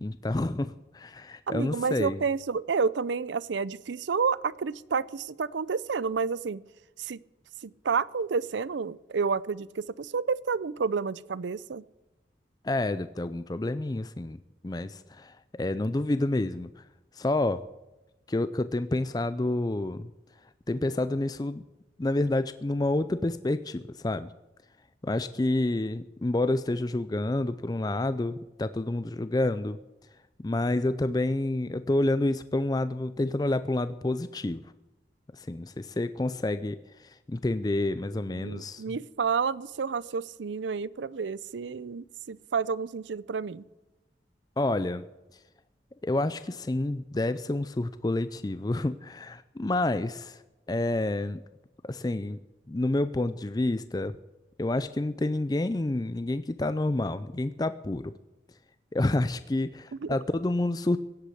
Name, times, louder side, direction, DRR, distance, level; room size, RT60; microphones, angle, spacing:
voice 1, 0.0-2.2 12.6-14.4 14.6-16.7 17.1-17.6 18.3-20.1 20.7-21.6 22.0-24.3 25.0-29.8 30.4-34.6 35.3-38.8 44.6-45.0 46.0-50.4 50.7-51.4 51.8-52.4 52.7-54.2 54.6-58.1 58.9-61.0, left 2 dB, 20° left, 13 dB, 0.4 m, -29 dB
voice 2, 1.5-6.6 7.0-7.2 7.6-11.8 38.3-43.6 59.9-60.1, right 5 dB, 85° right, 20 dB, 0.5 m, -30 dB
16.5 x 8.3 x 8.4 m, 1.0 s
head